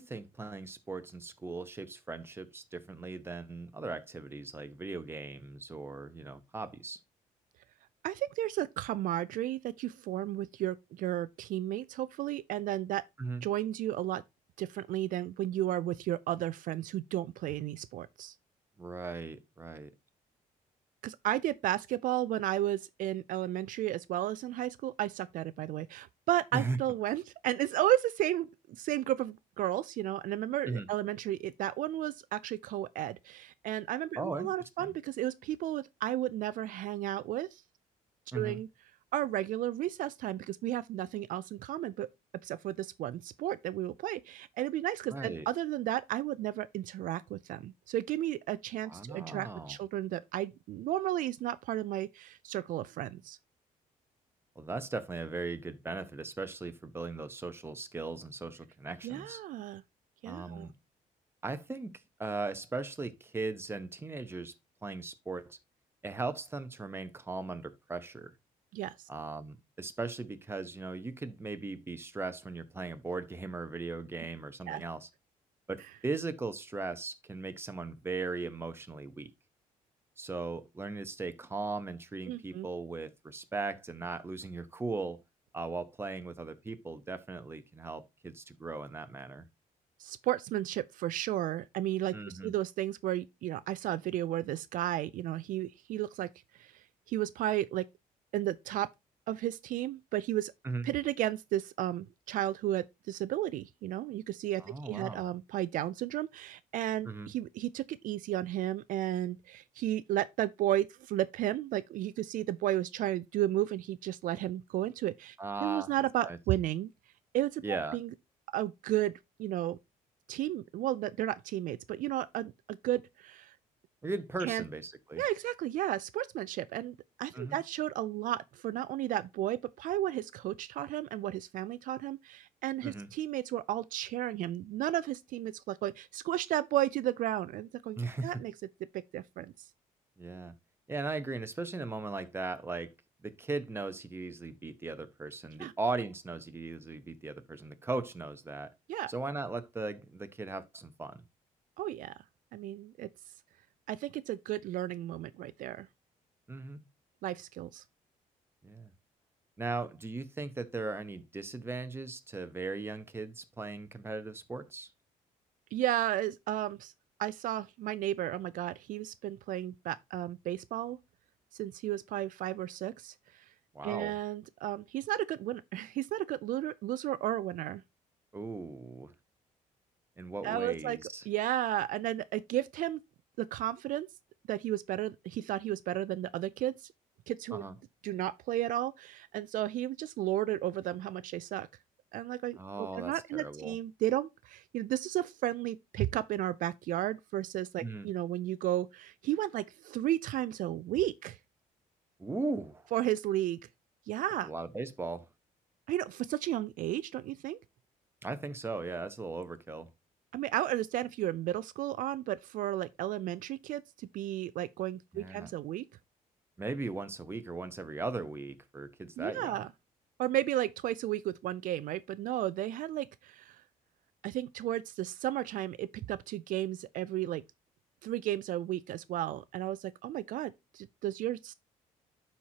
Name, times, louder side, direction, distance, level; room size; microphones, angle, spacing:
voice 1, 0.0-7.0 13.2-13.4 18.8-19.9 26.5-26.8 30.7-30.9 34.2-34.5 34.8-34.9 38.3-38.6 45.1-45.5 48.8-49.8 54.6-59.4 60.2-60.7 61.4-61.9 62.2-64.5 64.8-65.6 66.0-68.3 69.1-75.1 75.7-79.3 80.2-85.2 85.5-89.4 92.1-92.5 100.6-100.9 104.6-105.2 107.0-107.3 115.4-115.9 116.2-116.4 117.6-118.0 124.0-125.2 127.3-127.6 132.8-133.1 138.0-138.3 140.2-140.5 140.9-142.9 143.2-148.7 149.1-151.2 156.5-156.8 158.6-158.9 159.6-164.9 173.7-174.1 178.3-179.1 180.2-181.2 187.5-187.8 192.6-193.8 197.8-198.1 202.2-202.8 204.4-205.3 208.2-209.9 215.1-215.5 216.6-219.6, right 3 dB, 15° right, 0.9 m, -38 dB
voice 2, 8.0-13.0 13.4-14.2 14.6-18.3 21.0-28.5 28.8-37.6 38.3-38.7 39.1-42.1 42.4-53.4 59.0-59.8 60.2-60.7 68.7-69.1 74.7-74.8 82.3-82.7 90.0-96.3 96.6-96.7 97.1-97.8 98.3-98.9 99.3-100.5 100.8-115.4 115.6-116.9 117.3-118.1 118.5-119.1 119.4-119.8 120.3-123.5 124.4-124.6 125.2-138.5 139.1-139.5 145.6-145.7 148.9-149.1 151.8-152.1 152.5-153.1 153.9-155.9 157.2-157.8 165.7-166.9 167.2-171.0 171.5-173.1 173.8-177.8 180.4-181.0 181.3-183.0 183.4-184.1 184.5-186.7 187.3-187.6 188.0-191.7 192.1-201.4 202.9-203.6 204.1-204.5 205.9-207.6 210.3-215.8 219.2-219.7 220.2-223.6 224.2-227.4 228.0-231.5, right 13 dB, 70° right, 0.4 m, -33 dB
12.0 x 4.4 x 2.8 m
cardioid pair, 110°, 14 cm